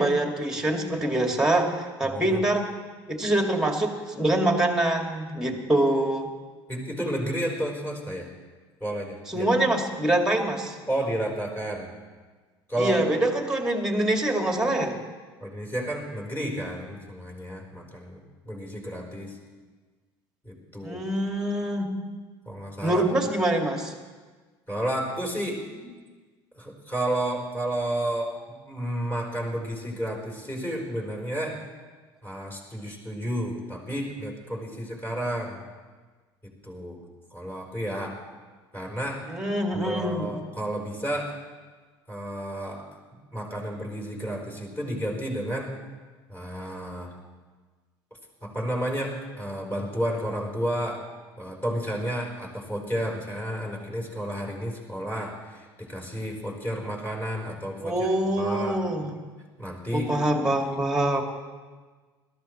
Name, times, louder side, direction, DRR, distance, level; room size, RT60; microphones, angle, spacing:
voice 1, 0.0-2.7 3.1-6.3 9.3-10.8 12.8-15.0 20.8-21.9 22.8-23.9 39.3-40.3 57.8-59.1 59.9-61.2, right 1 dB, 5° right, 3 dB, 2.3 m, -25 dB
voice 2, 2.0-2.4 6.7-8.3 8.8-9.5 10.9-11.9 12.7-13.0 15.4-19.4 20.4-21.0 22.4-23.0 24.7-25.7 26.5-28.4 28.6-31.6 32.2-35.6 36.4-37.0 37.3-38.2 38.7-39.3 39.7-41.4 42.1-45.7 46.3-47.1 48.4-51.1 51.4-58.8 59.6-60.1, right 1 dB, 15° left, -1 dB, 4.4 m, -31 dB
20.5 x 14.0 x 3.2 m, 1.4 s
hypercardioid pair, 70°, 14 cm